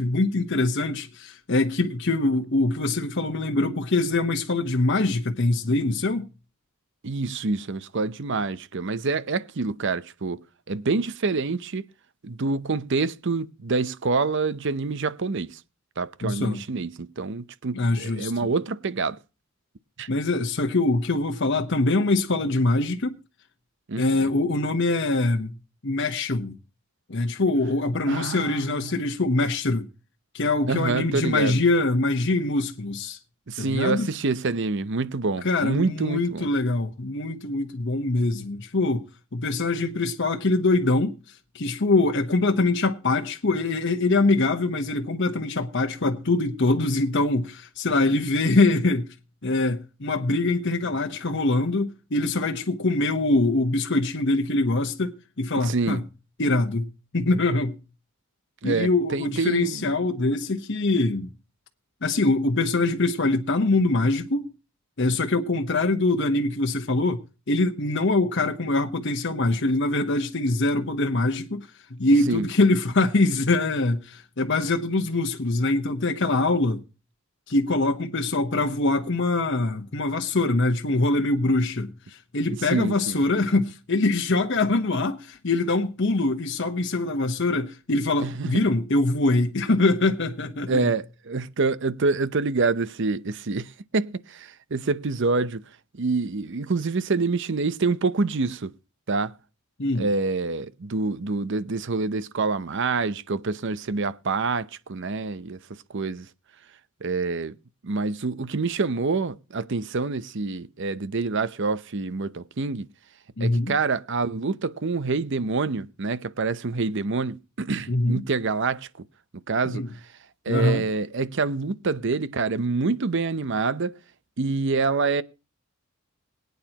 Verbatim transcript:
muito interessante é que, que o, o que você me falou me lembrou, porque isso é uma escola de mágica, tem isso daí no seu? Isso, isso, é uma escola de mágica. Mas é, é aquilo, cara, tipo, é bem diferente do contexto da escola de anime japonês, tá? Porque é um anime Só. chinês. Então, tipo, Ah, é uma justo. outra pegada. Mas é, só que o, o que eu vou falar também é uma escola de mágica. É, Uhum. o, o nome é Mashle. É, tipo, o- a pronúncia Ah, original seria tipo Mestre, que é o que é o aham, anime tô de ligado. magia, magia e músculos, tá Sim, eu ligado? assisti esse anime. Muito bom. Cara, Muito, muito muito bom. legal. Muito, muito bom mesmo. Tipo, o personagem principal é aquele doidão que, tipo, é completamente apático. Ele, ele é amigável, mas ele é completamente apático a tudo e todos. Então, sei lá, ele vê é, uma briga intergaláctica rolando e ele só vai, tipo, comer o, o biscoitinho dele que ele gosta e falar, "Hã, Sim. irado." E, e É, o, o tem, tem. diferencial desse é que. Assim, o, o personagem principal, ele tá no mundo mágico, é, só que ao contrário do, do anime que você falou, ele não é o cara com maior potencial mágico. Ele, na verdade, tem zero poder mágico e tudo Sim. que ele faz é, é baseado nos músculos, né? Então tem aquela aula que coloca um pessoal para voar com uma, com uma vassoura, né? Tipo um rolê meio bruxa. Ele pega a Sim, sim. vassoura, ele joga ela no ar e ele dá um pulo e sobe em cima da vassoura e ele fala: Viram? Eu voei. É, eu tô, eu tô, eu tô ligado esse, esse, esse episódio. E, inclusive, esse anime chinês tem um pouco disso, tá? Hum. É, do, do, de- desse rolê da escola mágica, o personagem ser meio apático, né? E essas coisas. É, mas o, o que me chamou a atenção nesse é, The Daily Life of Mortal King é que, Uhum. cara, a luta com o Rei Demônio, né? Que aparece um Rei Demônio Uhum. intergaláctico, no caso, Uhum. Aham. é, é que a luta dele, cara, é muito bem animada e ela é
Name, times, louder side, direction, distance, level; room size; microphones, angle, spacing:
voice 1, 0.0-6.3 16.2-16.6 17.7-18.3 20.1-23.2 24.0-25.5 25.8-26.6 27.1-29.9 30.3-33.2 33.6-34.1 35.4-39.1 39.3-49.1 49.4-56.0 56.4-57.8 58.6-61.3 62.0-64.5 65.0-67.2 67.5-76.8 77.5-90.8 99.8-100.1 113.4-113.7 117.9-118.2 119.7-119.9 120.5-120.8, left 2 dB, 60° left, 1.0 m, -23 dB
voice 2, 7.0-11.9 12.2-15.6 16.0-19.2 20.0-20.1 23.9-24.3 28.1-28.9 30.7-31.6 33.5-36.5 55.5-56.0 58.6-59.9 72.3-72.5 82.7-83.2 88.2-88.6 90.7-95.6 95.9-98.7 99.1-99.4 100.0-105.6 105.9-106.3 107.0-107.5 107.8-112.9 113.4-118.9 119.5-119.8 120.4-124.0 124.4-125.2, right 4 dB, 60° right, 0.7 m, -26 dB
22.0 x 9.4 x 3.0 m
head